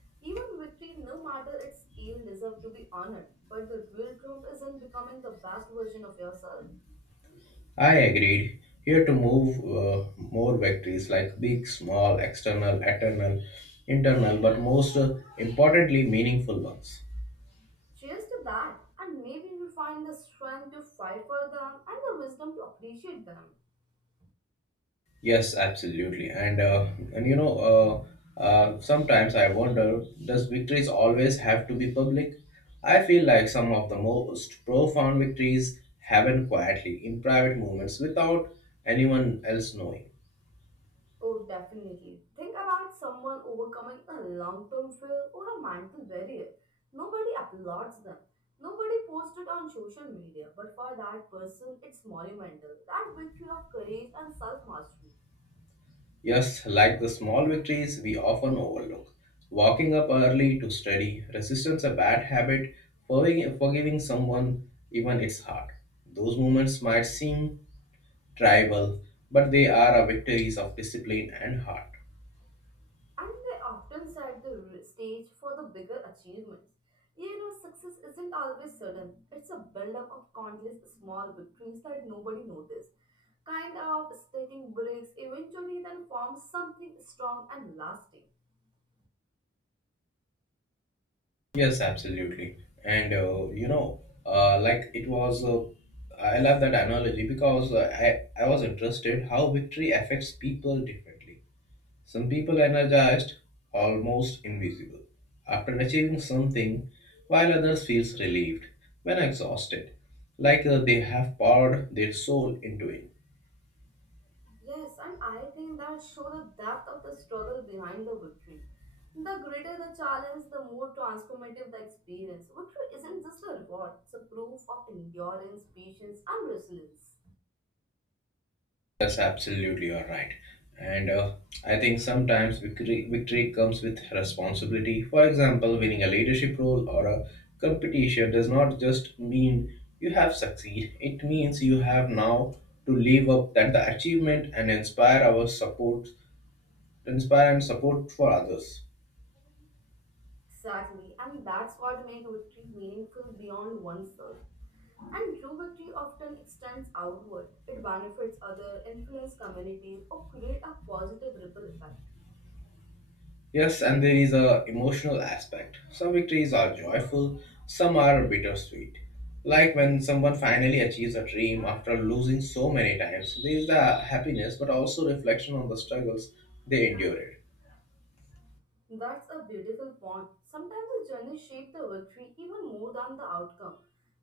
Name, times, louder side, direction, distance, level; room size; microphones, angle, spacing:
voice 1, 0.2-6.6 18.0-23.5 41.2-46.5 46.9-48.2 48.6-54.9 73.2-76.6 77.2-82.8 83.5-88.2 114.6-118.6 119.1-126.9 150.6-154.4 155.1-161.9 178.9-183.8, right 2 dB, 25° right, 0.7 m, -39 dB
voice 2, 7.8-8.5 8.9-17.0 25.2-28.0 28.4-32.3 32.8-35.7 36.0-38.4 38.9-40.0 56.2-59.0 59.5-62.6 63.1-64.6 64.9-65.6 66.2-67.5 68.4-68.9 69.3-71.8 91.5-92.5 92.8-93.9 94.2-95.7 96.2-100.9 102.1-103.2 103.7-105.0 105.5-106.8 107.3-108.6 109.0-109.8 110.4-113.0 129.0-130.5 130.8-131.3 131.6-137.2 137.6-139.6 140.0-142.5 142.9-146.0 147.1-148.8 155.0-155.1 163.5-165.6 165.9-167.4 167.7-168.9 169.4-176.2 176.7-177.3, left 1 dB, 35° left, 0.7 m, -25 dB
2.6 x 2.2 x 2.2 m
head